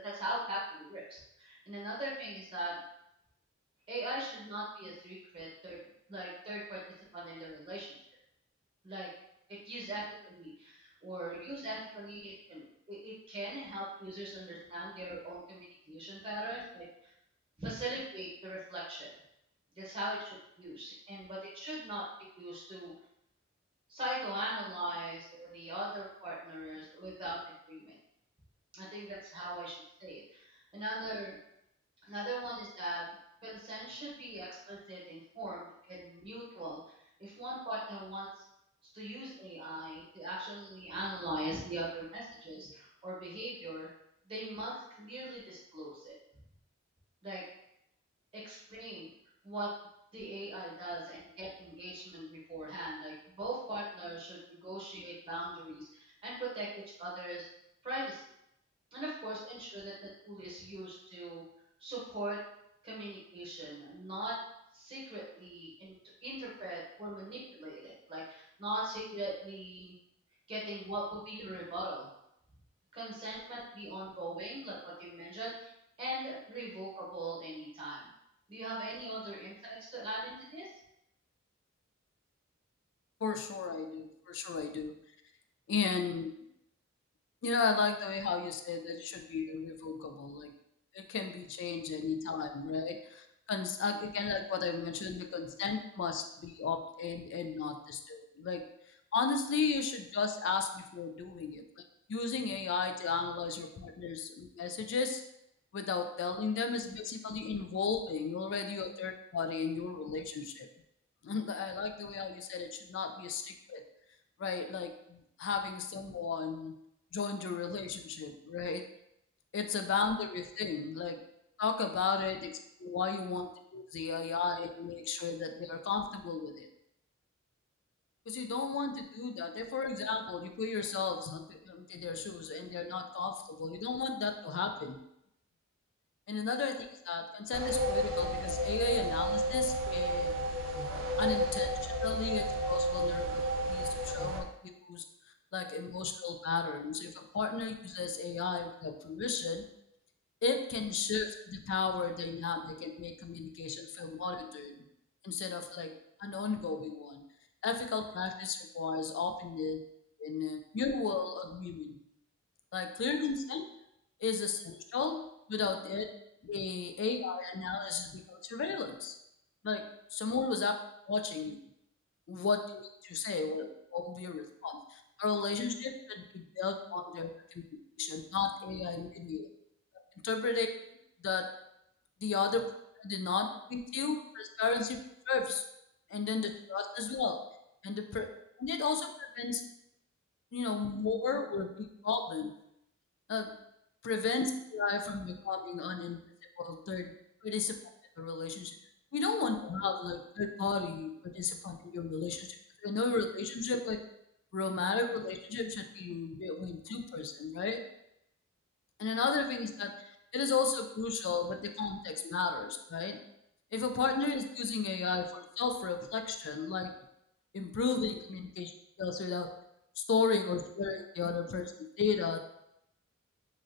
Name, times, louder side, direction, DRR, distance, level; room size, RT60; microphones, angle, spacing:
voice 1, 0.0-2.7 3.9-5.8 6.1-6.8 7.1-8.0 8.8-9.1 9.5-17.1 17.6-19.1 19.7-22.9 23.9-27.9 28.7-29.7 30.0-31.4 32.0-33.1 33.4-36.8 37.2-38.4 38.9-43.9 44.2-46.1 47.2-47.4 48.3-49.1 49.4-49.7 50.1-55.9 56.2-57.4 57.8-58.2 58.9-61.4 61.8-62.4 62.8-64.4 64.7-65.9 66.2-69.9 70.5-72.1 72.9-75.7 76.0-78.1 78.5-80.7, right 1 dB, 25° right, -6 dB, 1.0 m, -41 dB
voice 2, 83.2-85.0 85.7-86.3 87.4-90.5 90.9-98.7 99.1-101.6 102.1-105.2 105.7-110.7 111.2-113.8 114.4-116.7 117.1-118.8 119.5-121.2 121.6-126.7 128.3-135.0 136.3-140.3 141.2-141.7 142.0-144.5 144.8-145.0 145.5-149.6 150.4-154.8 155.2-155.9 156.2-157.2 157.6-159.8 160.2-162.0 162.7-163.7 164.2-166.1 166.4-169.1 169.6-169.8 170.1-170.7 171.1-171.6 172.3-177.6 178.0-179.5 180.2-180.7 181.2-181.5 182.2-182.6 183.0-185.0 185.3-185.6 186.1-187.4 187.8-188.3 188.6-189.6 190.5-192.5 193.3-193.5 194.0-196.2 196.6-197.1 197.4-197.8 198.2-198.7 199.1-202.5 202.8-204.0 204.5-207.8 209.0-209.9 210.3-213.2 213.7-216.9 217.5-219.5 220.1-222.4, left 5 dB, 60° left, 6 dB, 0.3 m, -34 dB
sound 1, 137.5-144.4, equal, 80° right, 0.4 m, -32 dB
3.1 x 2.5 x 2.5 m, 0.78 s
head